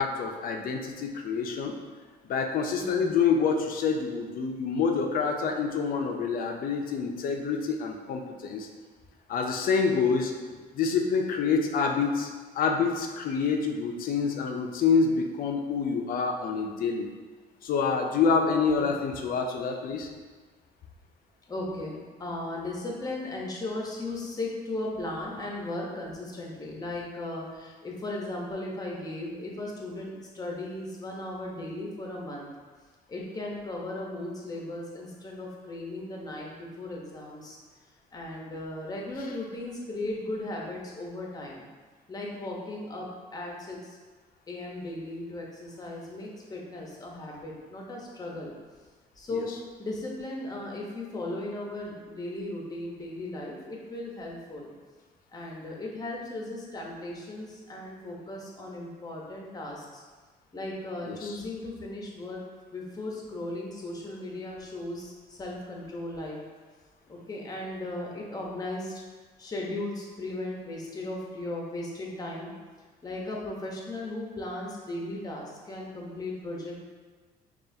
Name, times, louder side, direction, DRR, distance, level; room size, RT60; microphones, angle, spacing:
voice 1, 0.0-1.7 2.2-8.7 9.3-10.3 10.7-12.3 12.5-17.1 17.6-20.1 49.3-49.4 61.0-61.4, left 5 dB, 60° left, 3 dB, 0.5 m, -27 dB
voice 2, 2.7-3.2 18.8-18.9 19.2-19.3 21.5-32.5 33.1-37.6 38.1-41.7 42.1-44.0 44.5-48.5 49.2-54.7 55.3-60.0 60.5-62.4 62.7-66.4 67.1-68.9 69.4-72.5 73.0-76.8, left 2 dB, 20° left, -2 dB, 0.8 m, -36 dB
5.4 x 2.4 x 2.7 m, 1.4 s
cardioid pair, 110°, 17 cm